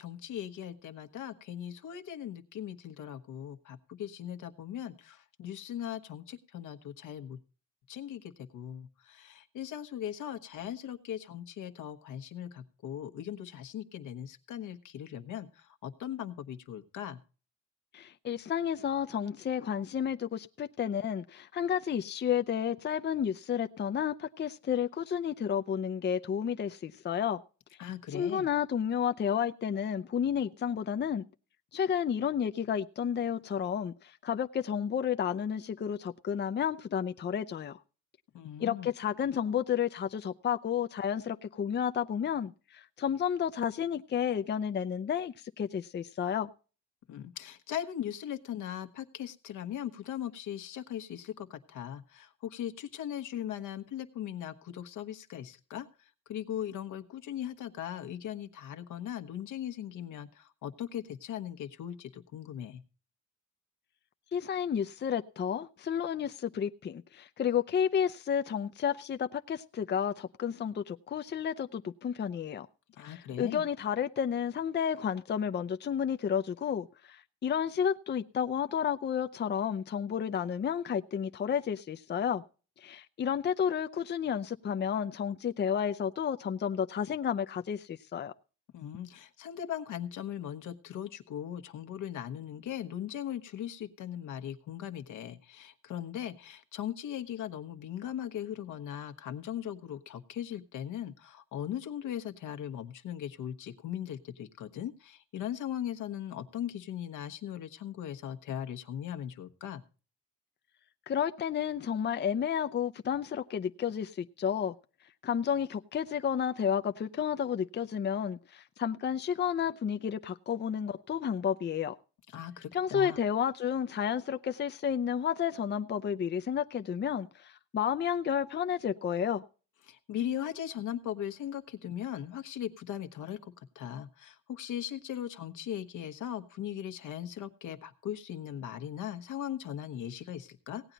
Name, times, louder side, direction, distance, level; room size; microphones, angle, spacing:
voice 1, 0.0-7.4 7.9-17.2 27.8-28.5 38.3-38.9 47.1-55.9 56.3-62.8 73.0-73.6 88.7-109.8 122.3-123.2 129.9-140.9, left 10 dB, 80° left, 1.2 m, -39 dB
voice 2, 17.9-27.4 28.1-31.2 31.7-37.8 38.6-46.5 64.3-72.7 73.0-82.4 82.8-88.3 111.1-114.7 115.2-121.9 122.7-129.4, left 8 dB, 35° left, 0.6 m, -31 dB
17.5 x 8.9 x 4.0 m
cardioid pair, 90°, 30 cm